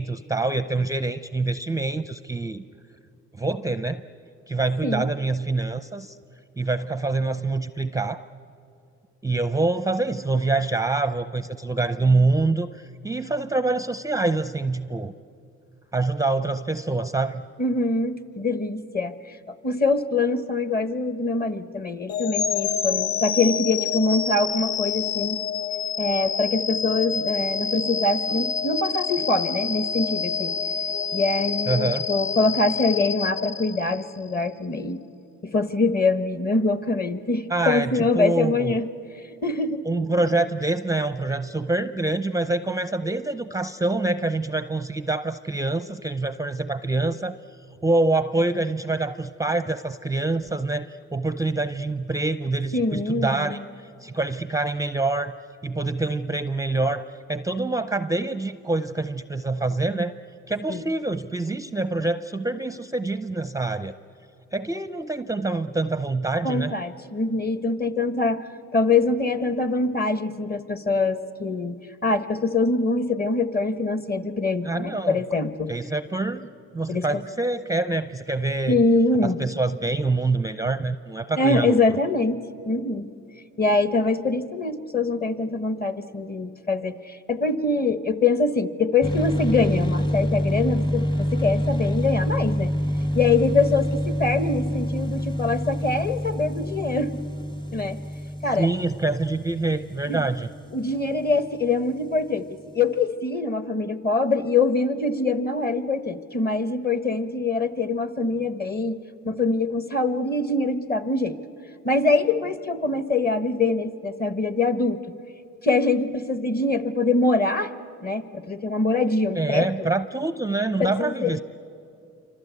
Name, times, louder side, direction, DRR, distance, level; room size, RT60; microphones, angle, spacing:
voice 1, 0.0-2.6 3.3-4.0 4.5-6.2 6.6-8.3 9.2-15.1 15.9-17.4 31.7-32.1 37.5-38.8 39.9-47.4 47.8-55.3 55.6-60.1 60.5-63.9 64.5-66.7 74.6-75.2 75.7-76.5 76.7-78.8 79.2-81.8 98.6-100.5 119.3-121.4, right 2 dB, 10° right, 12 dB, 0.5 m, -25 dB
voice 2, 17.6-19.1 19.5-25.4 26.0-30.5 31.1-35.0 35.4-38.8 39.2-39.8 52.7-53.6 60.7-60.9 66.4-68.4 68.7-71.8 72.0-75.7 76.9-77.0 78.7-79.4 81.4-83.1 83.6-92.7 93.1-97.1 97.7-98.0 98.4-98.7 100.0-100.2 100.7-109.0 109.2-111.4 111.8-115.0 115.6-117.7 118.0-119.9 120.8-121.4, left 3 dB, 30° left, 11 dB, 1.2 m, -24 dB
sound 1, 22.1-34.2, left 6 dB, 65° left, 0.8 m, -28 dB
sound 2, 89.0-101.5, equal, 15° left, 1.0 m, -27 dB
28.0 x 25.0 x 8.3 m, 2.7 s
cardioid pair, 90°, 30 cm